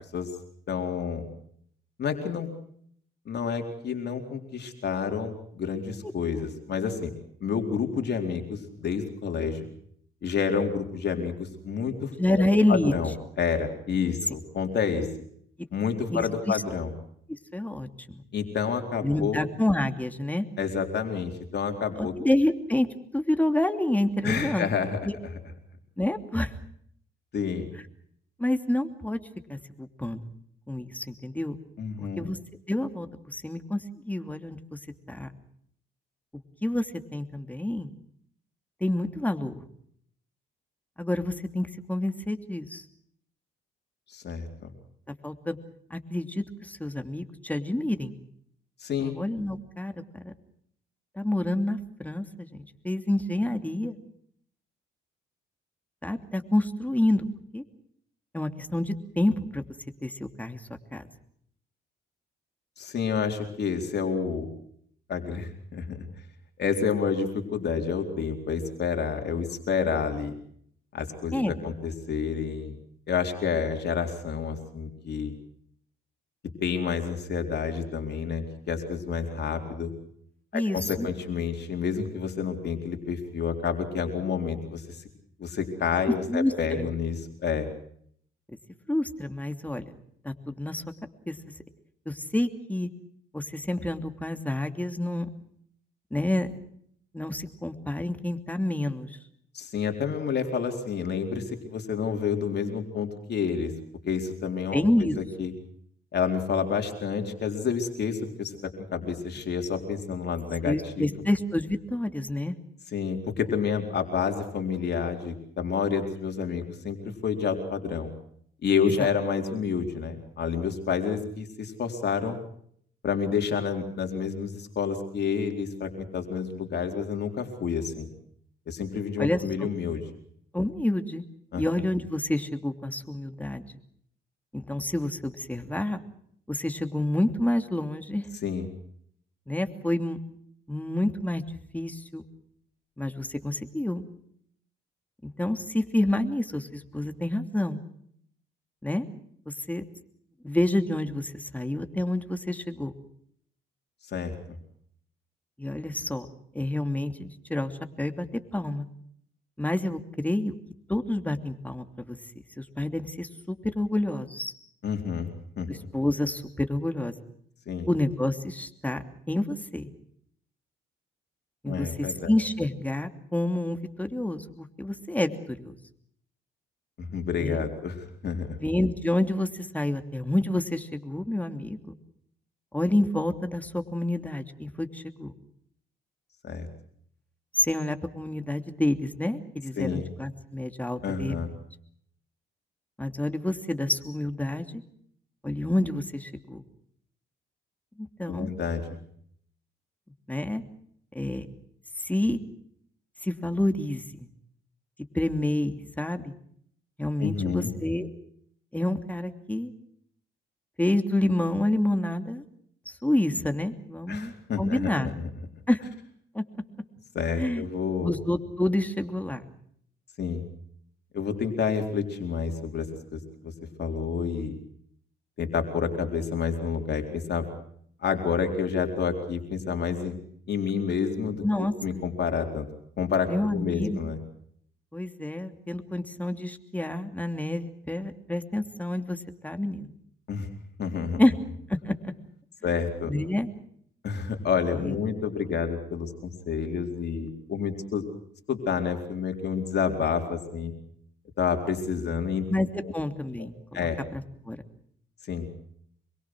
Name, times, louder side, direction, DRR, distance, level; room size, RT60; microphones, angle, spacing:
voice 1, 0.7-1.3 2.0-2.5 3.3-7.1 7.4-9.7 10.2-12.1 12.7-15.1 15.7-16.9 18.3-19.4 20.6-22.1 24.2-25.4 27.3-27.7 31.8-32.3 44.1-44.7 48.8-49.2 62.8-64.5 65.1-66.1 66.6-70.3 70.9-72.8 73.1-75.3 76.6-79.9 80.5-85.0 85.4-87.7 99.5-103.7 104.1-105.5 106.1-111.1 112.9-118.1 118.6-122.4 123.0-128.1 128.7-130.0 131.5-131.6 138.4-138.7 154.1-154.3 164.8-165.3 165.6-165.7 167.7-167.9 171.7-172.3 177.0-178.6 186.4-186.7 189.8-190.1 191.0-191.5 198.3-198.8 207.2-207.7 214.1-215.3 217.1-218.2 220.2-220.4 221.1-223.5 223.8-224.6 225.4-227.5 228.0-230.2 230.5-232.7 233.0-234.2 240.3-240.5 240.8-241.2 242.6-243.1 244.0-248.0 248.5-250.7 251.4-252.4 252.8-252.9 253.7-254.0 255.3-255.5, left 6 dB, 55° left, 4 dB, 4.2 m, -29 dB
voice 2, 12.2-12.9 16.1-16.5 17.3-18.2 19.0-20.5 22.0-22.9 23.1-24.7 25.0-25.2 26.0-26.5 28.4-29.2 29.5-30.2 30.7-31.6 32.2-32.4 32.7-34.8 35.1-35.3 36.6-37.9 38.8-39.6 41.0-42.8 45.2-45.6 45.9-48.1 49.0-50.3 51.2-54.0 56.0-57.3 57.5-57.6 58.3-59.6 60.0-61.0 71.3-71.5 80.5-81.1 86.3-86.9 88.9-89.9 90.2-90.8 91.3-91.5 92.1-92.9 93.3-95.3 96.1-96.6 97.1-99.1 104.7-105.2 110.6-112.6 119.0-119.1 129.2-129.7 130.5-131.2 131.5-133.6 134.5-136.0 136.5-138.3 139.5-140.2 140.7-141.4 141.7-142.3 143.0-144.0 145.2-147.8 148.8-149.1 149.5-149.8 150.4-152.9 155.6-156.3 156.5-157.7 158.0-158.9 159.6-160.5 160.9-162.2 162.6-164.5 165.7-167.1 167.9-169.9 171.6-175.8 177.4-177.6 178.6-181.9 182.7-185.3 187.5-191.3 193.0-194.8 195.4-196.6 198.0-198.5 200.3-200.6 201.1-201.5 202.0-202.4 203.2-204.3 205.1-206.3 207.0-208.1 208.7-209.7 210.8-212.4 212.9-215.1 215.7-215.8 216.3-216.4 217.4-217.6 218.0-219.4 231.4-232.0 233.3-234.1 234.9-239.9 241.2-241.3 241.7-242.1 243.1-243.5 244.7-245.0 252.5-253.6 254.1-254.6, left 1 dB, 10° left, 6 dB, 2.9 m, -28 dB
26.0 x 23.0 x 6.3 m, 0.65 s
cardioid pair, 90°, 20 cm